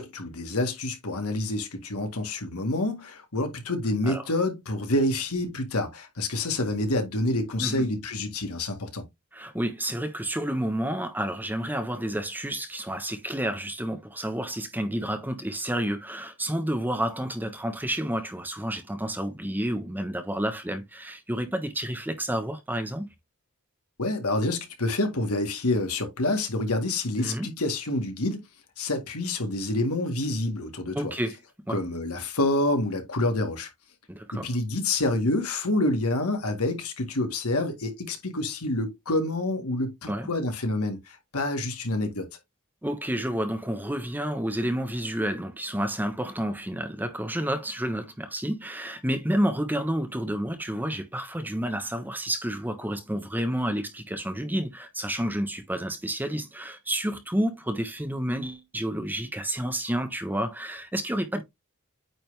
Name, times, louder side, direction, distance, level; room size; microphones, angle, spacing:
voice 1, 0.0-9.0 24.0-28.4 28.8-31.1 31.7-33.7 34.4-42.3, left 2 dB, 75° left, 1.9 m, -27 dB
voice 2, 9.3-23.1 27.2-27.5 30.9-31.4 31.7-31.8 34.1-34.5 40.1-40.3 42.8-61.4, right 1 dB, 10° right, 1.0 m, -30 dB
8.9 x 3.8 x 3.3 m
head